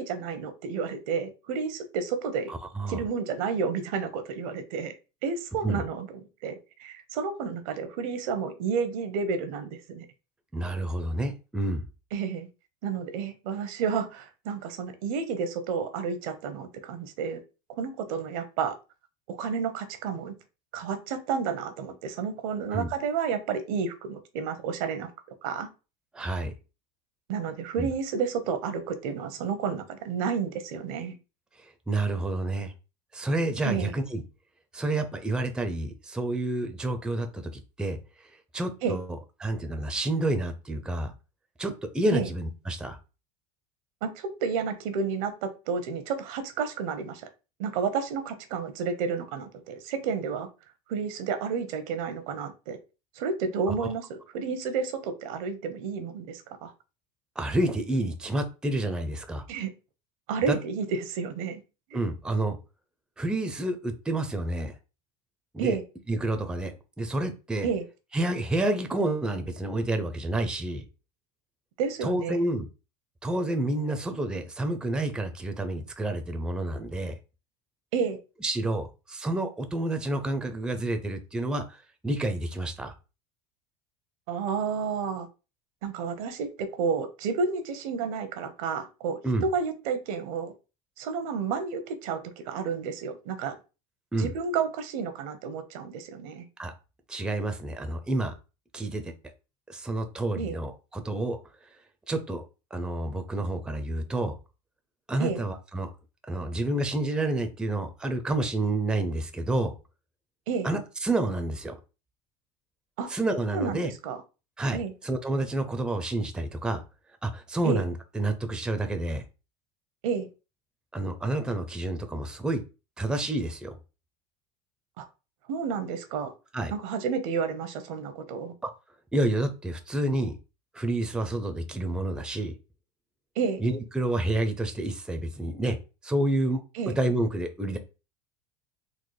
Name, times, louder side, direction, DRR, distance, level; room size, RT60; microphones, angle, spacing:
voice 1, 0.0-2.5 2.9-4.9 5.2-6.1 6.4-10.1 12.1-12.5 12.8-17.4 17.8-18.8 19.3-20.3 20.7-25.1 25.4-25.7 27.3-31.1 33.6-33.9 38.8-39.0 42.1-42.3 44.0-47.3 47.6-50.5 50.9-52.8 53.2-56.7 59.5-59.7 60.3-61.6 65.6-65.8 67.6-67.8 71.8-72.4 77.9-78.2 84.3-85.3 85.8-90.5 91.0-93.6 94.2-96.4 100.4-100.6 105.2-105.4 110.5-110.7 113.0-113.1 113.5-114.2 114.7-114.9 117.6-117.8 120.0-120.3 125.0-125.1 125.5-126.3 126.7-128.5 133.4-133.6 136.7-137.0, right 6 dB, 75° right, 10 dB, 0.7 m, -31 dB
voice 2, 2.5-3.0 5.6-5.8 10.5-11.9 22.7-22.9 26.1-26.5 27.8-27.9 31.6-32.7 33.1-34.2 34.7-37.5 37.8-39.1 39.4-41.1 41.6-43.0 53.7-53.9 57.4-59.4 60.5-60.6 61.9-62.6 63.2-64.7 65.5-65.8 66.1-67.7 68.1-70.8 72.0-72.7 73.2-77.1 78.4-82.9 89.2-89.4 94.1-94.3 96.6-96.7 97.1-98.3 98.7-99.1 99.7-101.4 102.1-102.4 102.7-104.4 105.1-105.9 106.3-109.7 110.6-111.8 113.1-113.9 114.6-116.8 117.2-119.2 120.9-122.6 123.0-123.8 126.5-126.7 128.6-128.7 129.1-130.3 130.7-132.5 133.6-135.8 136.0-137.8, right 2 dB, 5° right, 6 dB, 0.4 m, -29 dB
3.8 x 2.1 x 3.2 m, 0.31 s
supercardioid pair, 115°, 18 cm